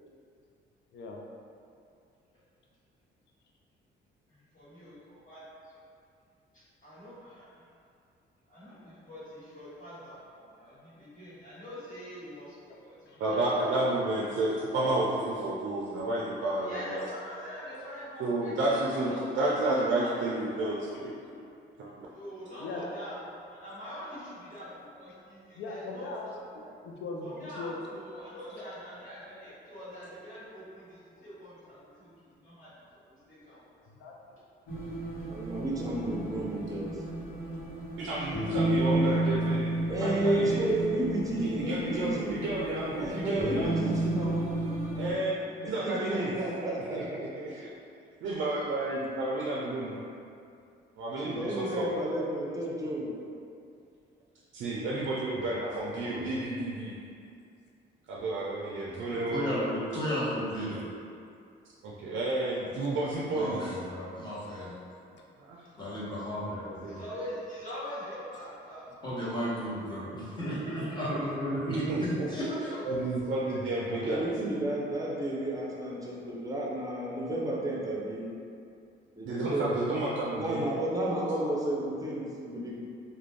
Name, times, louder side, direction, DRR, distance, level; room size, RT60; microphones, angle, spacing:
voice 1, 4.5-5.4 6.8-7.7 8.5-13.4 16.6-20.2 22.1-26.1 27.2-33.8 38.2-38.7 39.1-39.2 66.8-68.9 72.0-73.5, equal, 40° left, -12 dB, 1.4 m, -44 dB
voice 2, 13.2-17.0 18.2-21.1 21.8-22.1 38.0-40.6 41.3-43.9 45.0-46.3 46.9-47.7 48.2-50.0 51.0-51.9 54.5-56.9 58.1-59.6 61.8-63.7 65.4-65.6 66.4-67.0 71.7-72.3 72.8-74.3 79.3-80.6, right 2 dB, 75° right, -5 dB, 0.4 m, -31 dB
voice 3, 22.6-22.9 25.5-27.8 28.5-28.6 29.5-29.6 33.9-34.2 38.9-39.0 65.1-65.2, left 3 dB, 65° left, -1 dB, 0.4 m, -40 dB
sound 1, 34.7-45.1, right 1 dB, 85° left, 0.9 m, -32 dB
voice 4, 35.3-36.9 39.9-42.4 43.0-44.5 45.6-47.2 47.5-47.6 51.2-53.1 56.0-56.2 73.9-78.3 79.2-79.7 80.3-82.7, right 1 dB, 15° right, -4 dB, 0.6 m, -32 dB
voice 5, 59.1-60.8 63.3-64.8 65.8-66.9 69.0-71.9 72.3-72.4, equal, 20° left, -9 dB, 1.0 m, -33 dB
2.4 x 2.1 x 3.2 m, 2.5 s
cardioid pair, 90°, 20 cm